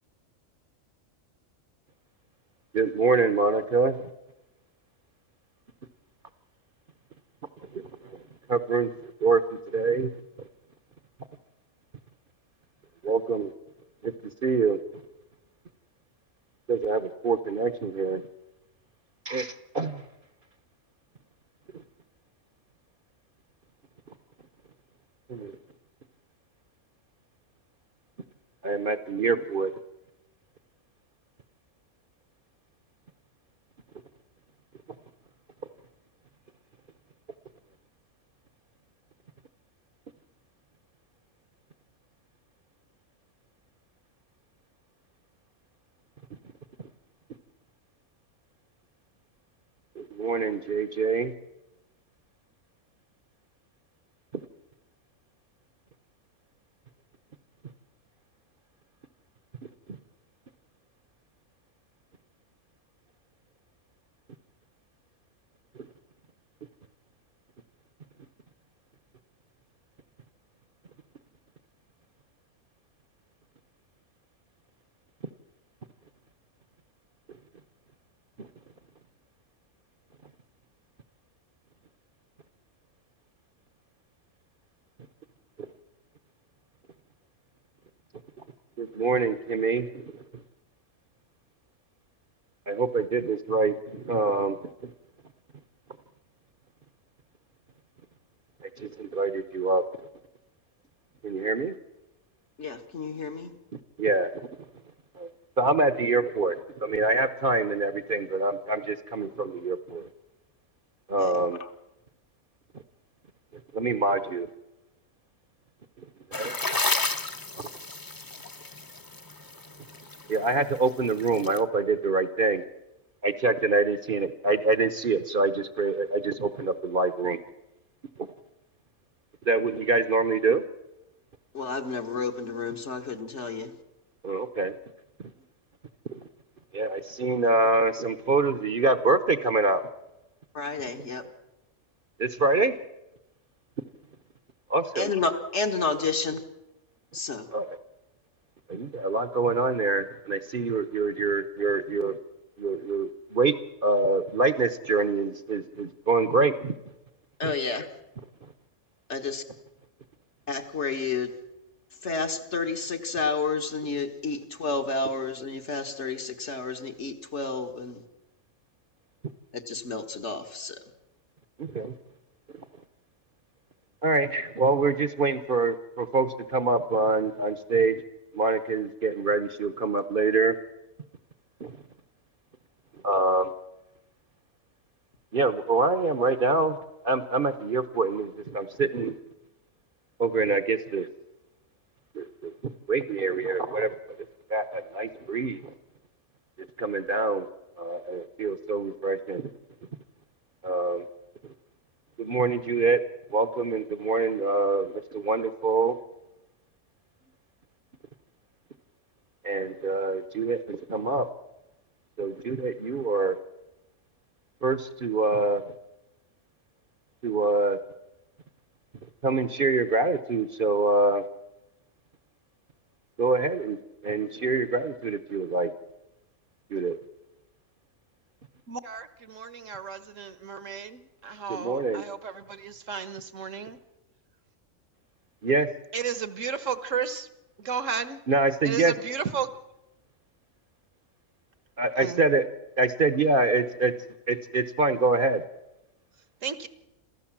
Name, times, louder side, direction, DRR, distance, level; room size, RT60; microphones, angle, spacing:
voice 1, 2.7-4.1 7.7-8.2 8.5-10.1 13.0-13.5 14.0-14.1 14.4-14.8 16.7-18.2 19.3-20.0 25.3-25.5 28.6-29.7 50.0-51.3 59.9-60.0 78.4-78.5 88.8-90.2 92.7-94.9 98.6-99.8 101.2-101.7 104.0-104.5 105.1-105.3 105.6-110.1 111.1-111.6 113.7-114.5 116.3-116.6 117.6-117.7 120.3-122.6 123.2-127.4 129.4-130.6 134.2-134.8 136.7-139.8 142.2-142.8 144.7-145.1 147.5-147.8 148.7-152.2 152.6-153.6 153.8-156.7 157.4-157.5 171.6-171.9 172.5-172.6 174.0-178.0 178.3-180.6 181.6-181.8 183.0-183.5 185.3-186.8 187.0-189.2 190.2-191.1 192.1-192.5 192.9-195.7 196.8-197.5 197.8-199.5 200.6-201.1 202.2-203.0 203.3-206.0 209.4-211.3 212.2-213.4 214.6-215.6 217.2-217.8 219.2-221.2 223.2-223.8 224.0-225.7 226.7-227.0 231.5-232.0 235.4-235.7 238.3-238.9 241.8-242.5 242.8-243.9 244.3-245.4, right 3 dB, 45° right, 12 dB, 1.0 m, -25 dB
voice 2, 102.6-103.6 111.2-111.3 111.6-111.7 131.5-133.8 140.5-141.3 145.0-146.4 147.1-147.5 157.4-157.9 159.1-159.4 160.5-161.4 162.0-168.0 169.5-170.8, left 4 dB, 55° left, 5 dB, 1.9 m, -30 dB
sound 1, 116.3-121.6, left 2 dB, 20° left, 0.8 m, -32 dB
voice 3, 228.7-233.8 235.9-237.3 237.6-238.2 238.6-239.5 242.0-242.2 246.4-246.7, right 7 dB, 65° right, 13 dB, 1.5 m, -33 dB
27.0 x 15.0 x 7.4 m, 0.96 s
omnidirectional pair, 1.4 m